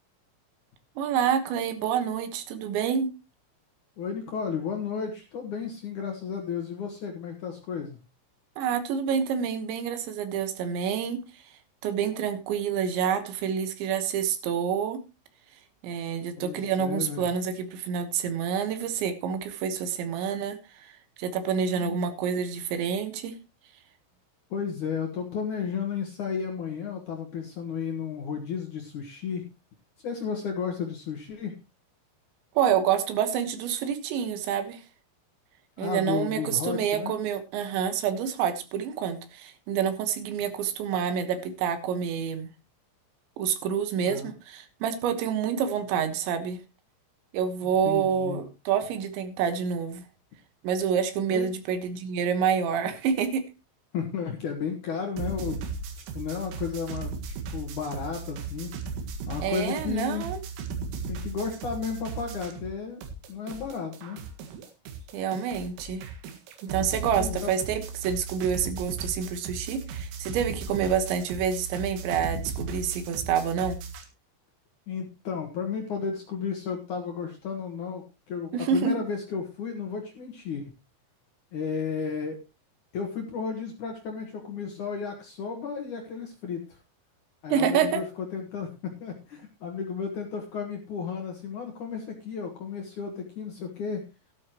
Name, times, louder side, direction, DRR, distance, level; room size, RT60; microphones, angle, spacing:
voice 1, 1.0-3.1 8.6-11.2 11.8-15.0 15.8-23.3 32.6-34.8 35.8-42.5 43.4-46.6 47.3-50.0 50.6-53.4 59.4-60.4 65.1-66.0 66.6-73.8 78.5-78.9 87.5-88.0, right 7 dB, 70° right, 9 dB, 3.3 m, -28 dB
voice 2, 4.0-8.0 16.4-17.3 21.7-22.0 24.5-29.5 30.0-31.6 35.8-37.1 44.0-44.3 47.6-48.4 51.3-51.5 53.9-55.6 56.0-58.7 59.3-60.3 61.1-63.0 63.3-64.2 67.1-67.5 74.9-80.6 81.5-82.4 82.9-86.8 87.4-88.0 88.3-94.0, left 6 dB, 70° left, 3 dB, 1.8 m, -33 dB
sound 1, 55.2-62.8 63.0-74.1, right 5 dB, 85° right, 4.5 m, -36 dB
13.0 x 13.0 x 3.0 m, 0.27 s
omnidirectional pair, 6.0 m